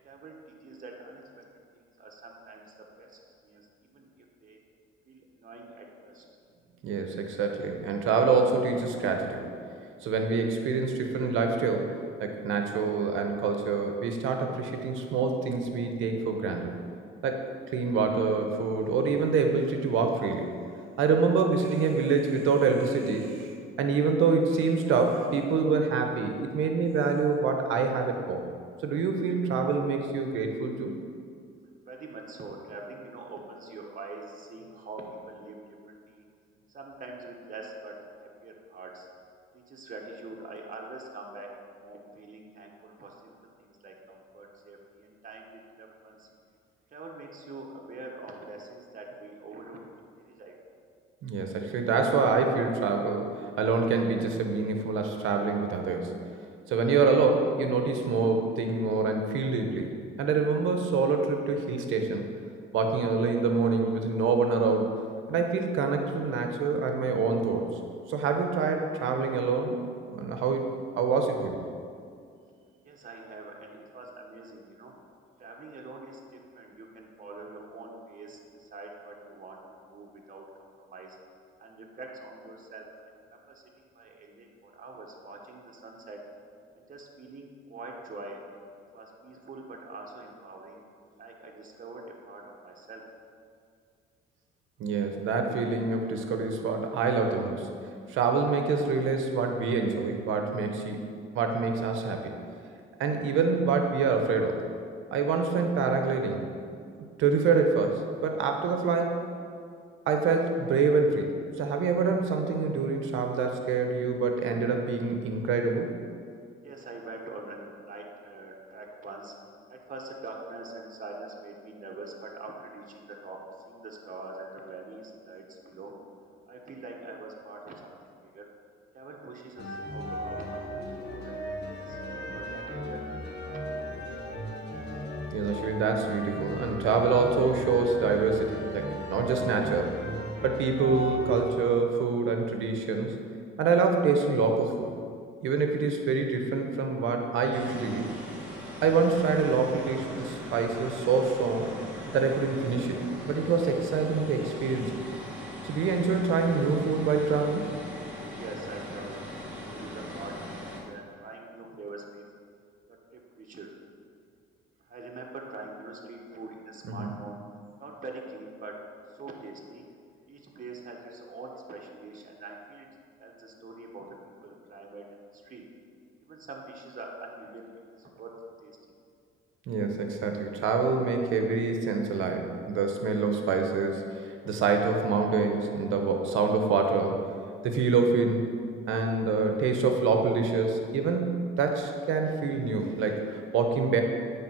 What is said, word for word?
Travel teaches that unexpected things are sometimes the best experience, even if they feel annoying at first. Yes, exactly. And travel also teaches gratitude. So when we experience different lifestyle, like natural and culture, we start appreciating small things we take for granted, like clean water, food, or even the ability to walk freely. I remember visiting a village without electricity, and even though it seems tough, people were happy. It made me value what I have at home. So do you feel travel makes you grateful too? Very much so. Traveling, you know, opens your eyes, seeing how people live differently, sometimes with less but happier hearts, teaches gratitude. I always come back home feeling thankful for simple things like comfort, safety, and time with loved ones. Travel makes you aware of blessings that we overlook in daily life. Yes, actually, that's why I feel travel alone can be just as meaningful as traveling with others. So when you're alone, you notice more, think more, and feel deeply. And I remember a solo trip to a hill station, walking early in the morning with no one around, and I feel connected to nature and my own thoughts. So have you tried traveling alone? And how it, how was it for you? Yes, I have, and it was amazing. You know, traveling alone is different. You can follow your own pace, decide what you want to do without compromise, and reflect on yourself. I remember sitting by a lake for hours, watching the sunset, and just feeling quiet joy. It was peaceful but also empowering, like I discovered a part of myself. Yes, that feeling of discovery is what I love the most. Travel makes us realize what we enjoy, what makes you, what makes us happy, and even what we are afraid of. I once went paragliding, terrified at first, but after the flight, I felt brave and free. So, have you ever done something during travel that scared you but ended up being incredible? Yes, I went on a night uh, track once. At first, the darkness and silence made me nervous, but after reaching the top, seeing the stars and the valleys lights below, I feel like I was part of something bigger. Travel pushes us out of our comfort zone and makes us see the world like a journey. Yes, actually, that's beautiful. And travel also shows diversity, like not just nature, but people, culture, food, and traditions. And I love tasting local food, even if it is very different from what I usually eat. I once tried a local dish with spices so strong that I couldn't finish it, but it was exciting to experience it. So, do you enjoy trying new food while traveling? Yes, I have. Food is a part of me, and trying new flavors makes the trip richer. I remember trying you know, street food in a small town, not very clean but so tasty. Each place has its own special dish, and I feel it tells a story about the people, climate, and history. Even some dishes are unusual, but it's worth tasting. Yes, exactly. Travel make every sense alive. The smell of spices, the sight of mountains, the wa- sound of water, the feel of wind, and the taste of local dishes. Even touch can feel new, like walking back.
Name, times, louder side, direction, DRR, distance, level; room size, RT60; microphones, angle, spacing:
voice 1, 0.0-1.4 1.8-3.7 3.9-4.1 4.4-4.6 5.1-6.3 31.9-35.6 35.8-36.2 36.7-39.1 39.5-41.5 41.8-43.3 43.6-46.3 46.9-49.8 50.2-50.5 66.2-66.6 72.8-74.9 75.4-79.6 79.9-80.4 80.9-81.2 81.6-83.6 83.9-86.2 86.7-88.4 88.9-90.8 91.2-93.0 116.6-119.3 119.7-123.4 123.7-125.9 126.5-128.5 128.9-133.0 133.4-134.1 158.2-160.4 160.8-162.2 162.9-163.7 164.9-167.4 167.8-168.8 169.1-169.8 170.3-172.9 173.2-175.0 175.3-175.6 176.3-178.3 178.6-178.8, right 3 dB, 45° right, 0 dB, 1.1 m, -44 dB
voice 2, 6.8-9.5 10.0-16.7 17.2-17.5 17.7-20.5 21.0-23.5 23.8-28.4 28.8-30.9 51.2-56.1 56.7-59.9 60.2-62.3 62.7-65.0 65.3-67.6 68.1-69.7 70.1-70.7 71.0-71.6 94.8-97.7 98.1-101.1 101.3-102.4 103.0-104.6 105.1-106.5 107.2-109.2 110.1-115.9 135.3-140.0 140.4-143.2 143.6-144.9 145.4-148.2 148.8-151.7 152.1-155.0 155.6-157.8 166.8-167.1 179.7-187.2 187.6-188.5 188.9-194.0, right 4 dB, 85° right, 4 dB, 0.8 m, -26 dB
sound 1, 129.6-141.4, equal, 55° left, 1.5 m, -36 dB
Motor of a Ship, 147.5-160.8, left 1 dB, 5° right, 1.7 m, -40 dB
8.9 x 3.5 x 5.7 m, 2.2 s
cardioid pair, 90°, 20 cm